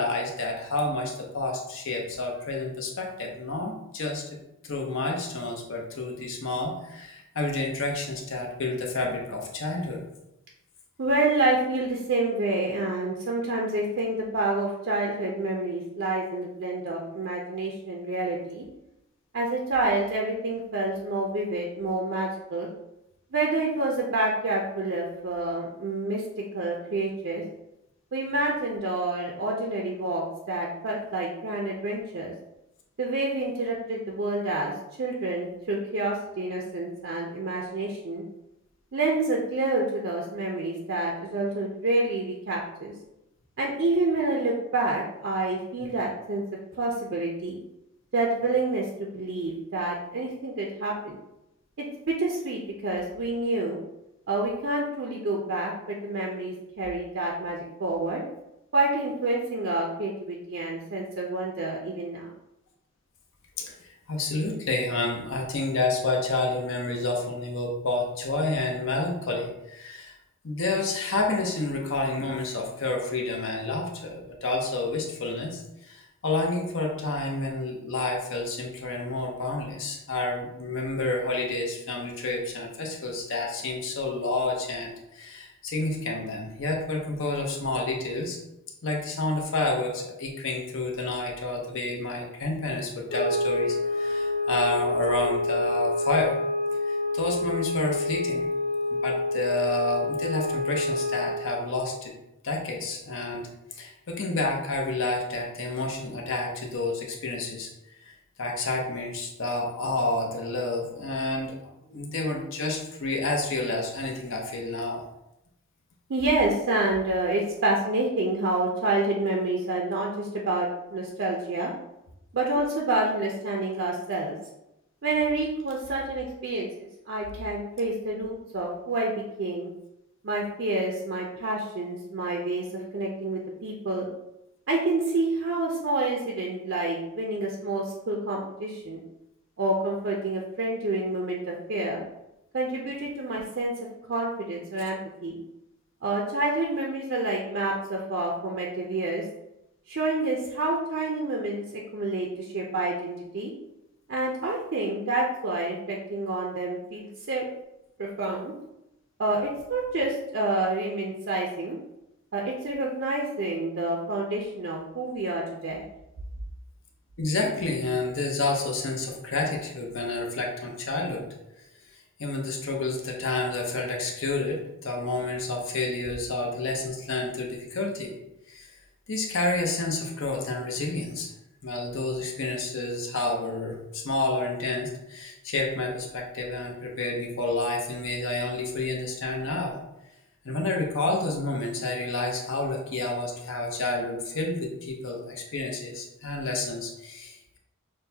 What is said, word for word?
realize that how much the past shapes our present perspective, not just through milestones, but through the small, everyday interactions that build the fabric of childhood. Well, I feel the same way, and sometimes I think the power of childhood memories lies in the blend of imagination and reality. As a child, everything felt more vivid, more magical, whether it was a backyard full of uh, mystical creatures we imagined or ordinary walks that felt like grand adventures. The way we interrupted the world as children through curiosity, innocence, and imagination lends a glow to those memories that adulthood rarely recaptures. And even when I look back, I feel that sense of possibility, that willingness to believe that anything could happen. It's bittersweet because we knew uh, we can't truly go back, but the memories carry that magic forward, quietly influencing our creativity and sense of wonder even now. Absolutely. Um, I think that's why childhood memories often evoke both joy and melancholy. There's happiness in recalling moments of pure freedom and laughter, but also wistfulness, a longing for a time when life felt simpler and more boundless. I remember holidays, family trips, and festivals that seemed so large and significant then, yet were composed of small details, like the sound of fireworks echoing through the night or the way my grandparents would tell stories uh, around the fire. Those moments were fleeting, but uh, they left impressions that have lasted decades. And looking back, I realized that the emotion attached to those experiences, the excitement, the awe, the love, and they were just re- as real as anything I feel now. Yes, and uh, it's fascinating how childhood memories are not just about nostalgia, but also about understanding ourselves. When I recall certain experiences, I can trace the roots of who I became, my fears, my passions, my ways of connecting with the people. I can see how a small incident like winning a small school competition or comforting a friend during a moment of fear contributed to my sense of confidence or empathy. Uh, childhood memories are like maps of our formative years, showing us how tiny moments accumulate to shape identity. And I think that's why reflecting on them feels so profound. Uh, it's not just uh, reminiscing, uh, it's recognizing the foundation of who we are today. Exactly, and there's also a sense of gratitude when I reflect on childhood. Even the struggles, the times I felt excluded, the moments of failures, or the lessons learned through difficulty. These carry a sense of growth and resilience. While those experiences, however small or intense, shaped my perspective and prepared me for life in ways I only fully understand now. And when I recall those moments, I realize how lucky I was to have a childhood filled with people, experiences, and lessons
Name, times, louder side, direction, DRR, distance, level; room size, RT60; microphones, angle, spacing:
voice 1, 0.0-4.2 4.6-10.0 63.6-63.7 64.1-70.1 70.4-75.6 75.9-88.4 88.8-96.4 96.8-98.5 99.0-102.1 102.4-103.4 103.7-107.7 108.0-108.1 108.4-111.6 111.9-115.0 167.2-171.2 172.2-178.1 178.5-178.7 179.1-181.3 181.6-189.8 190.4-197.6, left 2 dB, 65° left, 1 dB, 0.7 m, -29 dB
voice 2, 11.0-18.6 19.3-22.7 23.3-26.2 26.5-27.4 28.1-32.3 33.0-34.7 35.0-38.2 38.9-42.9 43.6-46.4 46.8-47.6 48.1-51.2 52.1-53.8 54.3-58.2 58.7-62.3 116.1-121.7 122.3-124.4 125.0-129.7 130.2-134.1 134.7-139.0 139.6-142.0 142.5-143.7 144.1-145.4 146.0-149.2 149.9-151.6 151.9-153.5 154.1-157.4 158.0-158.5 159.2-161.8 162.3-165.9, right 2 dB, 60° right, 0 dB, 0.5 m, -28 dB
sound 1, 93.1-101.5, left 2 dB, 35° left, 1.5 m, -27 dB
6.2 x 2.2 x 2.7 m, 0.87 s
head